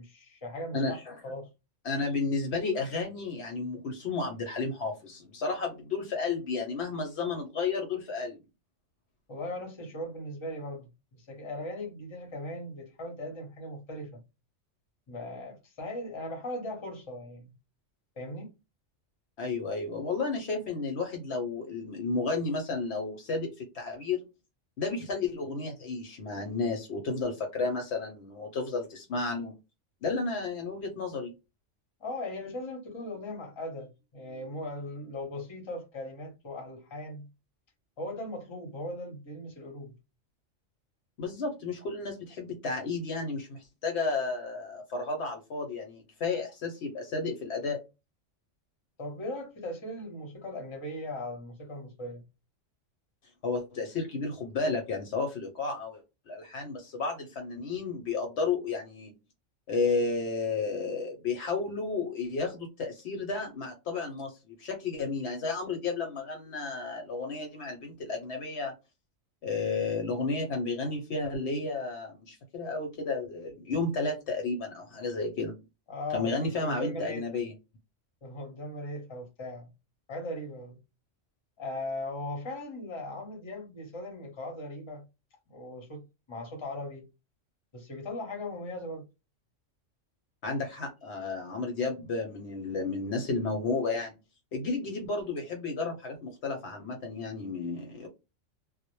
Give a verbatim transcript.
مش حاجه انا بنسمعها خلاص. انا بالنسبه لي اغاني يعني ام كلثوم وعبد الحليم حافظ بصراحه دول في قلبي، يعني مهما الزمن اتغير دول في قلبي. والله هو نفس الشعور بالنسبه لي برضه، بس الاغاني الجديده كمان بتحاول تقدم حاجه مختلفه. ما بتستعيد، انا بحاول اديها فرصه يعني. فاهمني؟ ايوه ايوه والله انا شايف ان الواحد لو المغني مثلا لو صادق في التعبير ده بيخلي الاغنيه تعيش مع الناس وتفضل فاكراه مثلا وتفضل تسمع له. ده اللي انا يعني وجهة نظري. اه، هي مش لازم تكون الاغنيه معقده يعني، مو لو بسيطه في كلمات والحان، هو ده المطلوب، هو ده اللي بيلمس القلوب. بالظبط، مش كل الناس بتحب التعقيد، يعني مش محتاجه فرهضه على الفاضي، يعني كفايه احساس يبقى صادق في الاداء. طب ايه رايك في تاثير الموسيقى الاجنبيه على الموسيقى المصريه؟ هو التأثير كبير خد بالك، يعني سواء في الإيقاع أو الألحان، بس بعض الفنانين بيقدروا يعني آه، بيحاولوا ياخدوا التأثير ده مع الطابع المصري بشكل جميل، يعني زي عمرو دياب لما غنى الأغنية دي مع البنت الأجنبية. آه، الأغنية كان بيغني فيها اللي هي مش فاكرها قوي كده، يوم تلات تقريبا أو حاجة زي كده. كان اه، بيغني فيها مع قدام بنت مرايتها. أجنبية. قدام مرايتها وبتاع، حاجات غريبه. آه هو فعلا عمرو دياب بيستخدم ايقاعات غريبه، وصوت مع صوت عربي، بس بيطلع حاجه مميزه برضه. عندك حق، آه، عمرو دياب من ال... من الناس الموهوبة يعني. الجيل الجديد برضو بيحب يجرب حاجات مختلفة عامة يعني.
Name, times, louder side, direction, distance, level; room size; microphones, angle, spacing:
voice 1, 0.0-1.5 9.3-14.2 15.1-17.5 18.2-18.5 32.0-37.3 38.0-39.9 49.0-52.2 75.9-77.4 78.2-79.7 80.1-80.8 81.6-85.1 85.5-87.1 87.7-89.0, left 1 dB, 30° left, 0.7 m, -39 dB
voice 2, 0.7-1.1 1.8-8.4 19.4-24.2 24.8-29.6 30.0-31.3 41.2-47.8 53.4-56.0 56.3-59.1 59.7-68.7 69.4-75.6 76.1-77.5 90.4-94.1 94.5-98.1, left 4 dB, 65° left, 0.8 m, -32 dB
2.1 x 2.0 x 2.9 m
omnidirectional pair, 1.3 m